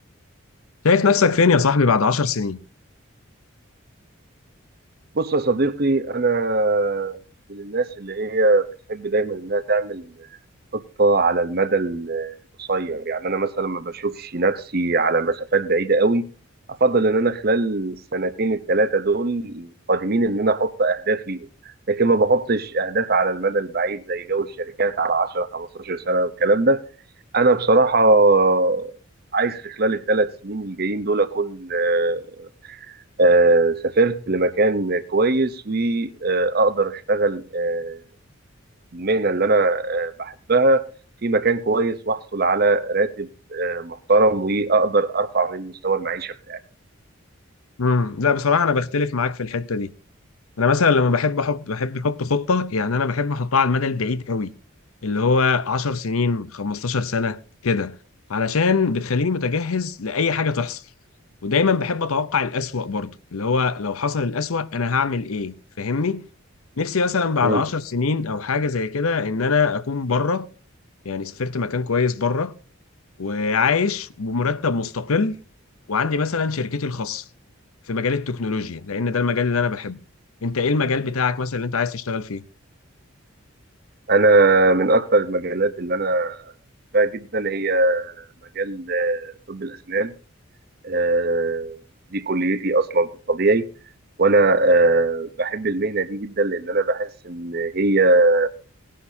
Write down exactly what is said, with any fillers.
شايف نفسك فين يا صاحبي بعد عشر سنين؟ بص يا صديقي، أنا من الناس اللي هي بتحب دايما إنها تعمل خطة على المدى القصير. يعني أنا مثلا ما بشوفش نفسي على مسافات بعيدة قوي. أفضل إن أنا خلال السنتين الثلاثة دول القادمين إن أنا أحط أهداف ليهم، لكن ما بحطش أهداف على المدى البعيد زي جو الشركات على عشر خمستاشر سنة والكلام ده. أنا بصراحة عايز في خلال الثلاث سنين الجايين دول أكون آه، سافرت لمكان كويس وأقدر أشتغل آه، المهنة اللي أنا آه، بحبها في مكان كويس، وأحصل على راتب آه، محترم، وأقدر أرفع من مستوى المعيشة بتاعي. امم لا، بصراحه انا بختلف معاك في الحته دي. انا مثلا لما بحب احط بحب احط خطه، يعني انا بحب احطها على المدى البعيد قوي، اللي هو عشر سنين خمستاشر سنه كده، علشان بتخليني متجهز لاي حاجه تحصل. ودايما بحب اتوقع الاسوأ برضه، اللي هو لو حصل الاسوأ انا هعمل ايه، فاهمني؟ نفسي مثلا بعد مم. عشر سنين او حاجه زي كده ان انا اكون بره، يعني سافرت مكان كويس بره، وعايش بمرتب مستقل، وعندي مثلا شركتي الخاصه في مجال التكنولوجيا، لان ده المجال اللي انا بحبه. انت ايه المجال بتاعك مثلا اللي انت عايز تشتغل فيه؟ أنا من أكثر المجالات اللي أنا بحبها جدا هي مجال آه، طب الأسنان. آه، دي كليتي اصلا في الطبيعي، وانا آه، بحب المهنه دي جدا لان انا بحس ان هي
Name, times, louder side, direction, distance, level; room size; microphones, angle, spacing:
voice 1, 0.8-2.6 47.8-49.9 50.6-54.5 55.0-58.0 58.3-60.8 61.4-66.2 66.8-70.5 71.0-72.5 73.2-75.4 75.9-77.2 77.9-80.0 80.4-82.4, left 4 dB, 85° left, 0.7 m, -22 dB
voice 2, 5.1-7.2 7.5-10.1 10.7-12.3 12.6-16.2 16.8-21.5 21.9-26.8 27.3-28.9 29.3-38.0 38.9-40.9 41.2-46.6 67.4-67.6 84.1-86.4 86.9-88.2 88.5-90.1 90.8-91.8 92.1-93.7 94.2-98.5, right 2 dB, 45° right, 0.8 m, -21 dB
19.0 x 10.0 x 2.8 m
head